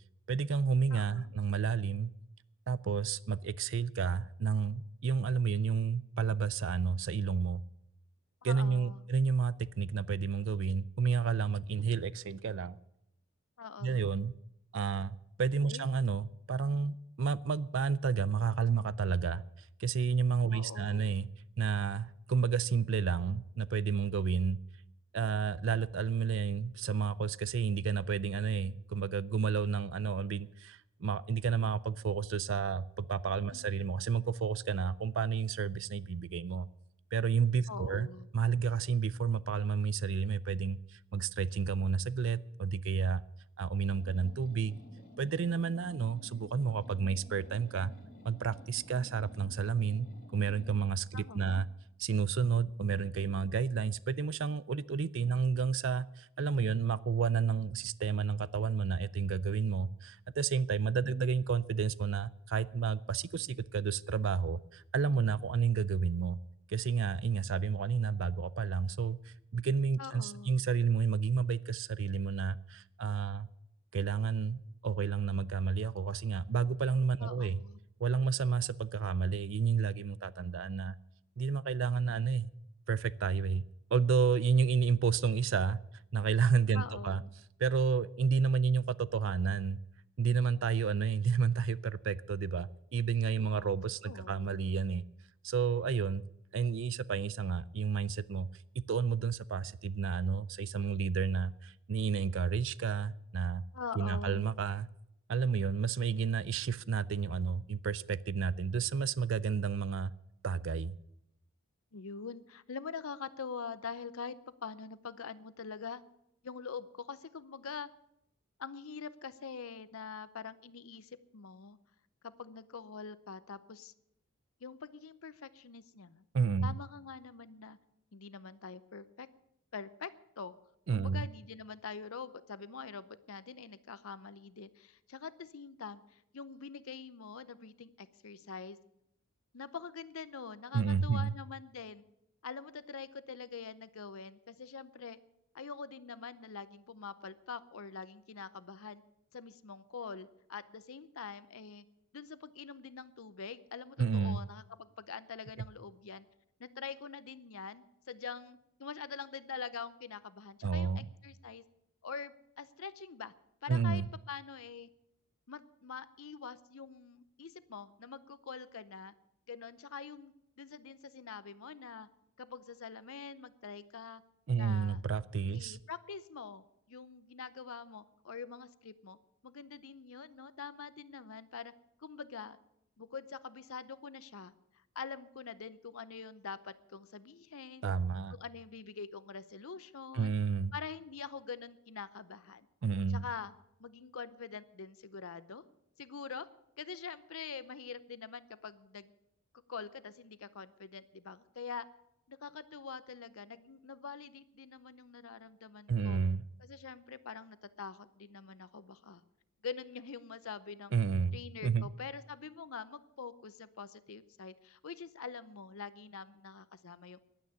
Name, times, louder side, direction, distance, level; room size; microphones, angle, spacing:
voice 1, 0.3-2.1 2.7-7.6 8.4-12.8 13.8-14.3 14.7-19.4 19.8-21.3 21.6-24.6 25.1-36.7 37.1-38.1 38.3-43.2 43.6-44.8 45.2-47.9 48.2-50.1 50.3-51.7 52.0-66.4 66.7-73.5 73.9-77.6 78.0-81.0 81.4-82.5 82.9-83.6 83.9-85.8 86.1-87.2 87.6-89.8 90.2-95.0 95.4-96.2 96.5-98.5 98.9-103.6 104.0-104.9 105.3-110.1 110.4-111.0 126.3-126.8 130.9-131.3 140.7-141.4 154.0-154.4 160.6-161.1 163.7-164.1 174.5-175.8 187.8-188.4 190.1-190.7 192.8-193.2 205.9-206.4 210.9-211.9, right 6 dB, 60° right, 0.4 m, -31 dB
voice 2, 0.9-1.3 8.4-9.0 13.6-14.2 15.7-16.0 20.5-21.2 33.3-33.7 37.7-38.3 51.1-51.6 55.2-55.3 60.9-61.3 70.0-70.6 77.2-77.8 82.1-82.2 86.7-87.3 93.5-93.8 94.0-94.6 103.7-104.6 111.9-116.0 116.4-117.9 118.6-121.8 122.2-123.9 124.6-126.2 126.6-127.8 128.1-129.3 129.7-130.5 130.9-138.8 139.5-142.0 142.4-145.2 145.5-149.0 149.3-151.8 152.1-156.3 156.6-161.6 162.0-163.3 163.6-164.0 164.3-164.9 165.5-169.1 169.5-172.1 172.4-174.2 174.5-175.0 175.5-179.2 179.4-181.7 182.0-182.6 183.0-187.9 188.4-190.4 190.7-192.7 193.1-193.5 193.8-195.6 196.0-196.5 196.8-199.1 199.7-201.9 202.3-206.2 206.6-209.2 209.6-210.9 211.3-217.2, left 5 dB, 85° left, 0.7 m, -45 dB
sound 1, 43.9-50.9, left 1 dB, 40° left, 3.0 m, -54 dB
11.5 x 9.3 x 9.6 m
head